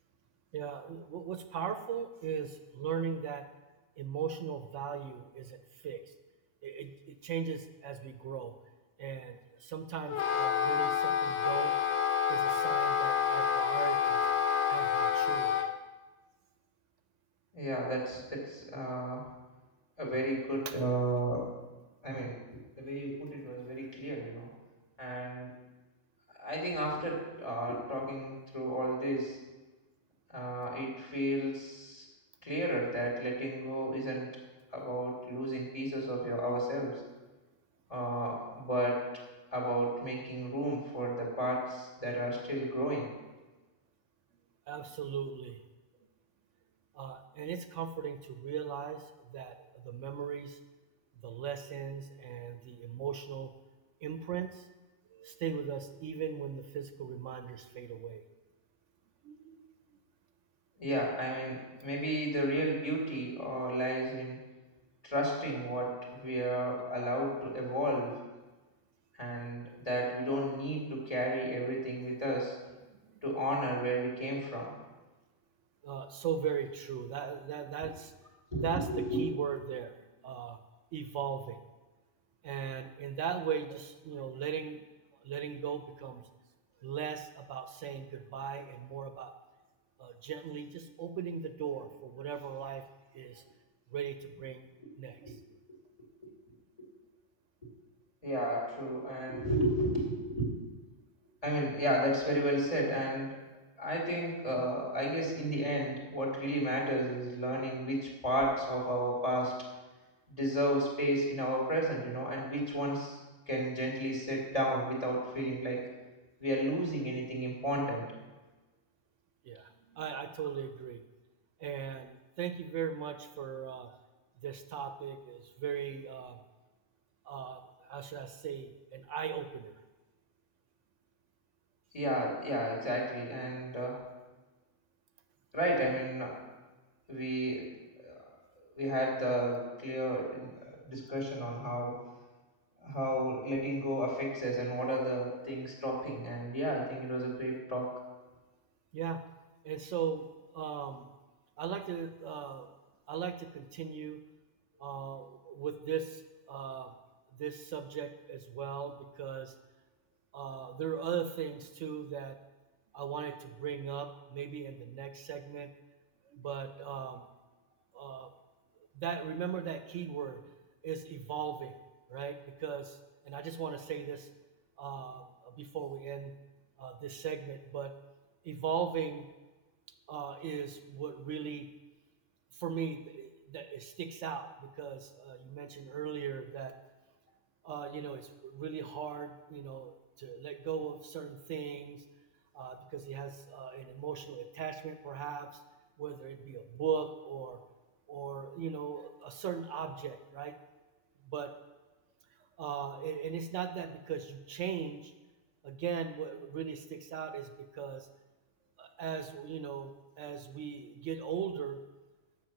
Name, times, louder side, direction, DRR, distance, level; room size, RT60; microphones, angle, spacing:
voice 1, 0.5-3.5 4.0-6.0 6.6-8.5 9.0-11.7 12.3-14.3 14.7-15.6 20.7-20.8 44.7-45.6 46.9-50.6 51.2-53.5 54.0-54.7 55.1-58.2 59.2-59.7 61.5-61.6 72.9-73.2 75.8-78.1 78.6-80.6 80.9-81.6 82.4-84.8 85.2-86.2 86.8-89.3 90.0-92.8 93.1-93.4 93.9-94.7 95.0-95.4 119.4-121.0 121.6-123.9 124.4-126.4 127.2-129.8 148.9-149.2 149.6-150.3 150.5-151.1 151.6-152.7 153.1-154.2 154.8-156.2 156.5-156.9 157.3-159.5 160.3-162.4 162.9-165.7 166.3-167.2 167.9-168.3 168.9-170.4 170.8-171.8 172.1-173.0 173.2-174.3 174.8-176.3 176.8-177.9 178.4-179.3 180.1-181.7 182.5-186.7 187.6-192.0 192.5-195.6 196.0-197.6 198.1-200.6 201.2-201.5 202.6-205.1 205.6-208.1 208.8-211.8, right 8 dB, 75° right, 9 dB, 0.9 m, -38 dB
Wind instrument woodwind instrument, 10.1-15.7, left 8 dB, 65° left, 0.9 m, -29 dB
voice 2, 17.5-19.3 20.0-21.5 22.0-22.4 22.8-24.5 25.0-25.5 26.4-29.4 30.3-32.1 32.4-34.3 34.7-37.0 37.9-39.0 39.5-43.1 60.8-64.4 65.0-68.2 69.1-72.5 73.2-74.7 78.5-79.3 98.2-100.5 101.4-103.4 103.8-109.6 110.3-113.2 113.5-115.9 116.4-118.1 131.9-134.0 135.5-136.4 137.1-137.7 138.0-138.1 138.8-140.5 140.8-142.0 142.8-147.9, right 1 dB, 30° left, -4 dB, 2.2 m, -33 dB
7.7 x 6.9 x 5.8 m, 1.2 s
omnidirectional pair, 1.3 m